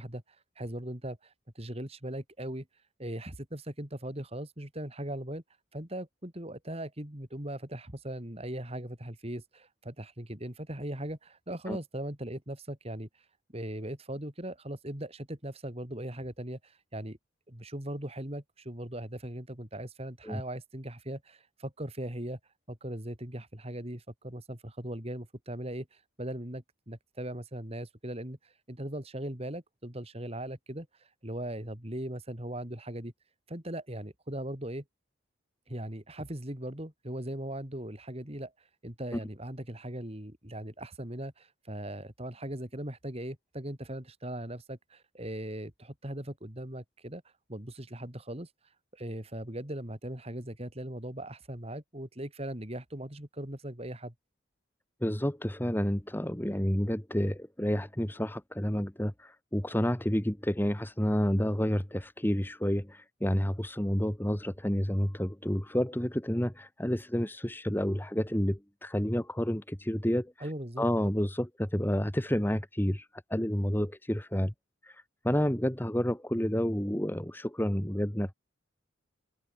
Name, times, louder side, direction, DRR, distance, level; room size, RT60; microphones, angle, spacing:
voice 1, 0.0-2.7 3.0-5.4 5.7-13.1 13.5-17.2 17.5-22.4 22.7-33.1 33.5-34.8 35.7-38.5 38.8-47.2 47.5-48.5 48.9-54.1 70.4-70.9, right 1 dB, 30° right, 3.4 m, -39 dB
voice 2, 55.0-70.3 70.8-74.5 74.8-78.3, equal, 10° left, 1.3 m, -30 dB
open air
head